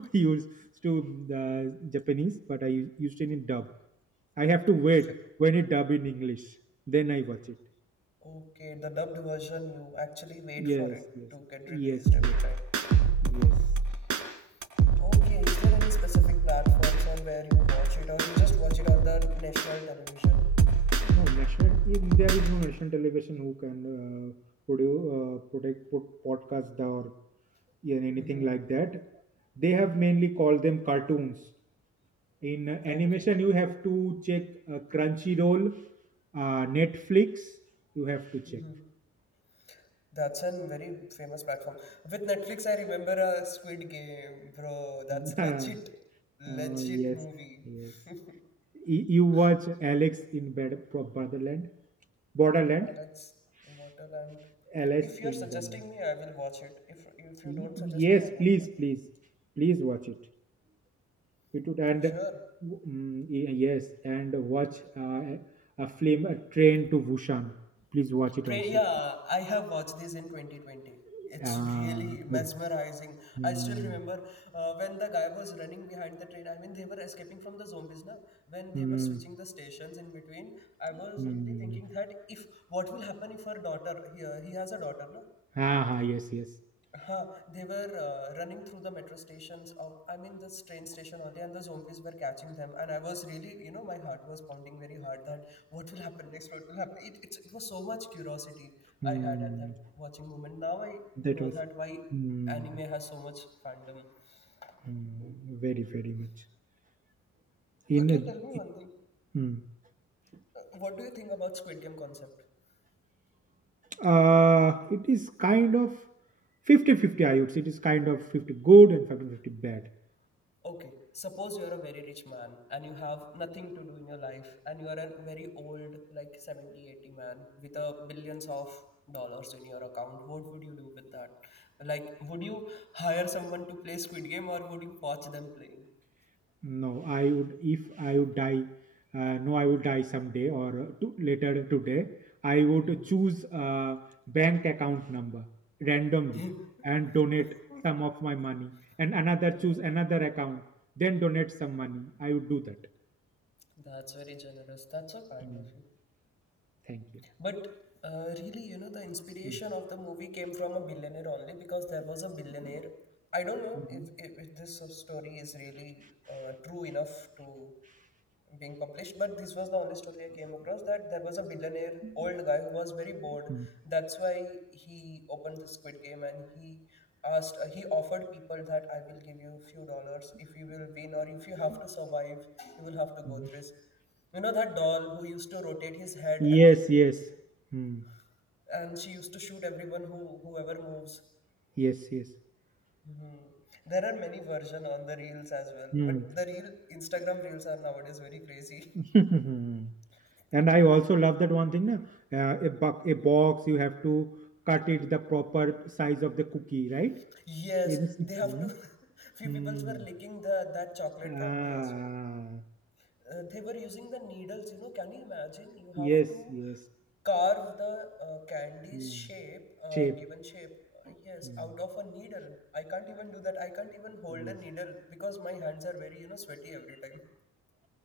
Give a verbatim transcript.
used to uh, Japanese, but I used it in dub. I have to wait when it dub in English, then I watch it. Okay, the dubbed version, you actually wait for Yes, it yes, to get yes, released every yes, time. yes. Okay, is there any specific platforms on where you watch it, or you just watch it on the national television? No, national. If there is no national television who can uh, produce, uh, protect, put podcast or yeah, anything like that. They have mainly called them cartoons. In uh, Okay. animation, you have to check uh, Crunchyroll, uh, Netflix. You have to check. That's a very famous platform. With Netflix, I remember a Squid Game, bro. That's legit, Uh, legit yes, movie. yes. Y- You watch Alex in Bed- Pro- Borderland, Borderland, Alex Waterland. Alice If you're in suggesting Borderland. me, I will watch it. If if you Y- don't suggest me, Yes, I won't. please, please, please watch it. It would and Sure. mm, y- yes, and watch uh, a film, a Train to Busan. Please watch it Train, also. yeah, I have watched this in twenty twenty. It's Uh, really yes. mesmerizing. I still Mm, remember uh, when the guy was running behind the train. I mean, they were escaping from the zombies now. When they were mm, switching the stations in between, I was only thinking mm. that if what will happen if her daughter, he, uh, he has a daughter, no? Ah, ah, yes, yes. Huh, they were uh, running through the metro stations of, I mean, the train station only, and the zombies were catching them. And I was really, you know, my heart was pounding very hard that what will happen next? What will happen? It, it's, it was so much curiosity I had at that Mm, watching moment. Now I that know was that why anime mm, has so much fandom. mm, very, very much. In Okay, tell me one thing. mm. Uh, What do you think about Squid Game concept? uh, it is kind of fifty-fifty. I would say it is kind of fifty good and fifty-fifty bad. Okay, suppose you're a very rich man and you have nothing to do in your life and you are a very old, like seventy, eighty man with a billions of dollars in your account. What would you do with that? Like, would you hire someone to play Squid Game or would you watch them playing? No, I would if I would die. Uh, no, I would die someday or uh, to, later today. I would choose a bank account number randomly and donate some of my money, and another choose another account, then donate some money. I would do that. That's very generous. That's so kind of Mm, you. thank you. But uh, really, you know, the inspiration Yes. of the movie came from a billionaire only because there was a billionaire. I don't know if, Mhm. if, if this story is really uh, true enough to being published, but this was the only story I came across that there was a billionaire old guy who was very bored. Mm, That's why he opened the Squid Game and he asked, uh, he offered people that I will give you a few dollars if you will win or if you have to survive, you will have to go through mhm. this. You know that doll who used to rotate his head and Yes, yes. Mm, and she used to shoot everyone who whoever moves. yes, yes. Mhm. There are many versions on the reels as well, Mm. but the real Instagram reels are nowadays very crazy. And I also love that one thing. Na? Uh, a, bu- a box, you have to cut it the proper size of the cookie, right? Yes, In they have to. mm, Few people were mm, licking the that chocolate candy as well. ah, Uh, they were using the needles. You know, can you imagine? You have yes, to yes. carve the uh, candy's Mm, shape, uh, shape. given shape. uh, Yes, out Mm, of a needle. I can't even do that. I can't even hold a yes. needle because my hands are very, you know, sweaty every time.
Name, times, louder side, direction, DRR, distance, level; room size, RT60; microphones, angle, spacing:
voice 1, 0.0-3.7 4.4-6.6 6.9-7.6 10.6-11.3 11.7-12.4 13.2-13.5 21.0-24.3 24.7-27.1 27.8-29.0 29.6-31.5 32.4-35.8 36.3-37.6 38.0-38.6 45.1-45.7 46.5-47.2 47.7-47.9 48.7-51.7 52.3-52.9 53.6-53.9 54.7-55.3 57.4-59.1 59.6-60.2 61.5-62.2 62.6-65.4 65.8-67.5 67.9-68.6 71.1-72.4 73.4-73.9 78.7-79.2 81.2-81.8 85.5-86.5 99.0-99.7 101.2-101.5 102.1-102.7 104.8-106.3 107.9-108.3 109.3-109.6 113.9-116.0 116.7-119.9 136.6-138.7 139.1-142.1 142.4-145.5 145.8-146.4 146.8-147.5 147.8-148.7 149.0-150.6 151.0-152.8 155.4-155.6 156.9-157.0 159.4-159.6 166.0-166.4 173.5-173.6 186.4-187.3 187.7-188.0 191.8-192.3 195.9-196.2 198.9-199.9 200.5-204.3 204.7-207.2 207.9-208.1 208.5-208.7 209.4-210.0 211.2-212.6 216.0-216.8 218.9-219.3 219.9-220.2 221.4-221.6 224.4-224.5, right 4 dB, 25° right, 10 dB, 1.3 m, -27 dB
voice 2, 8.2-11.0 11.3-12.6 14.9-20.5 28.1-28.5 29.6-29.9 32.8-33.3 38.5-38.8 39.7-39.8 40.1-45.8 46.4-48.4 52.8-53.3 53.7-54.4 55.0-58.5 61.9-62.4 68.5-71.0 71.3-85.2 86.9-98.7 99.0-99.7 99.9-101.0 101.3-102.0 102.5-104.7 108.0-108.9 110.5-112.3 120.6-135.9 142.8-143.1 146.3-146.9 147.4-147.8 149.5-149.8 153.8-155.8 157.2-157.6 158.0-162.9 163.3-167.7 168.5-183.7 184.3-186.8 188.0-188.2 188.7-191.2 193.0-198.9 207.5-212.0 213.2-216.5 217.2-227.2, left 2 dB, 20° left, 9 dB, 7.7 m, -38 dB
sound 1, 12.1-14.2 14.6-17.2 17.5-19.7 20.1-22.6, right 7 dB, 75° right, 4.5 m, -22 dB
27.5 x 21.5 x 9.0 m, 0.79 s
cardioid pair, 90°, 30 cm